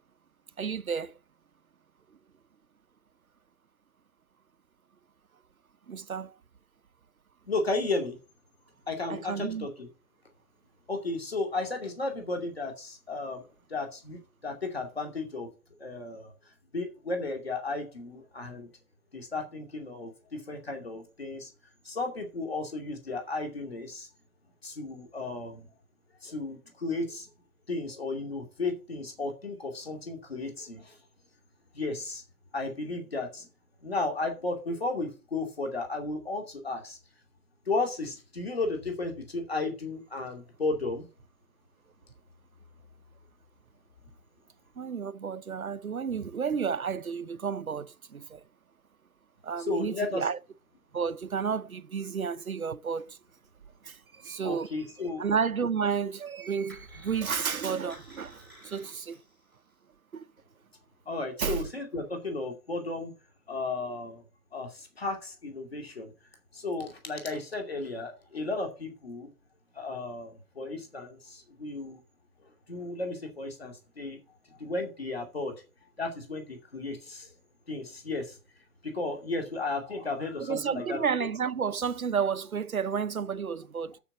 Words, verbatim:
Are you there, Mister? No, can you hear me? I I can actually can. talking. Okay, so I said it's not everybody that's uh, that you, that take advantage of uh, be, when they, they are idle and they start thinking of different kind of things. Some people also use their idleness to um, to create things or innovate things or think of something creative. Yes, I believe that. Now, I but before we go further, I will want to ask: to us, is do you know the difference between idle and boredom? When you're bored, you're idle. When you when you are idle, you become bored. To be fair, um, you So need to let be us idle, but you cannot be busy and say you're bored. So, okay. an So idle mind brings breeds boredom, so to say. all right. So since we're talking of boredom, uh, uh, sparks innovation. So like I said earlier, a lot of people, uh, for instance, will do. Let me say, for instance, they when they are bored, that is when they create things. Yes, because yes, I think I've heard of Okay, something so like give that me an before. example of something that was created when somebody was bored.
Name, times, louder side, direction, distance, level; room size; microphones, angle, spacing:
voice 1, 0.6-1.1 5.9-6.4 9.1-9.7 44.8-48.4 49.4-50.4 50.9-53.2 53.8-54.7 55.2-59.2 60.1-60.3 61.4-61.6 80.4-84.0, right 6 dB, 65° right, 0.7 m, -31 dB
voice 2, 7.5-8.2 8.9-9.9 10.9-13.4 13.7-15.5 15.8-16.3 16.7-18.7 19.1-21.5 21.8-24.1 24.6-25.7 26.2-27.3 27.7-31.0 31.7-32.2 32.5-33.5 33.8-37.0 37.7-41.0 49.7-50.2 54.4-55.2 61.1-63.1 63.5-64.2 64.5-66.1 66.5-69.3 69.7-72.0 72.7-74.2 74.5-75.6 76.0-77.3 77.7-78.4 78.8-81.0, left 3 dB, 40° left, 2.6 m, -34 dB
sound 1, 56.7-59.7, right 1 dB, 5° left, 1.6 m, -50 dB
6.9 x 6.8 x 7.6 m
hypercardioid pair, 180°, 46 cm